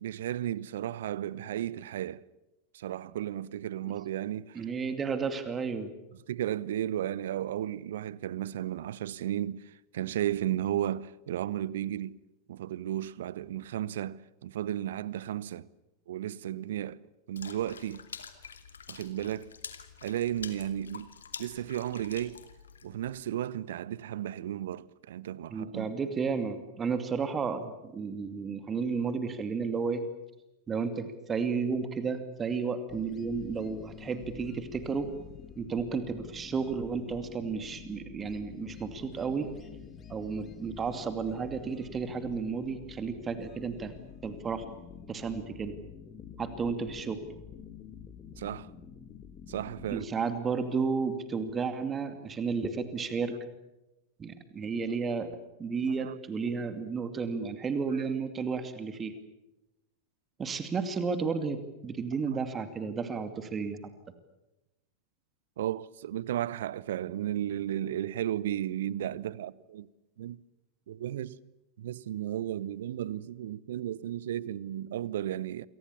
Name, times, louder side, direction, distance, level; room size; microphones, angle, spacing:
voice 1, 0.0-2.2 2.7-4.6 6.3-12.2 12.5-15.7 16.1-17.0 17.3-18.1 18.9-19.5 20.0-22.4 22.8-25.9 48.4-48.7 49.5-50.0 56.0-56.1 65.6-69.9 70.2-70.4 70.9-71.4 71.8-75.7, right 12 dB, 60° right, 0.9 m, -34 dB
voice 2, 4.5-5.9 25.5-30.0 30.7-35.1 35.6-39.5 40.1-43.9 44.2-44.7 45.1-45.8 46.4-47.2 49.9-53.5 54.2-55.3 55.6-59.2 60.4-63.8, right 5 dB, 20° right, 2.4 m, -32 dB
Water / Splash splatter, 17.4-23.2, left 6 dB, 70° left, 2.6 m, -47 dB
sound 1, 32.9-50.1, left 7 dB, 25° left, 2.6 m, -48 dB
29.0 x 24.0 x 7.1 m
figure-of-eight pair, 90°, 0 cm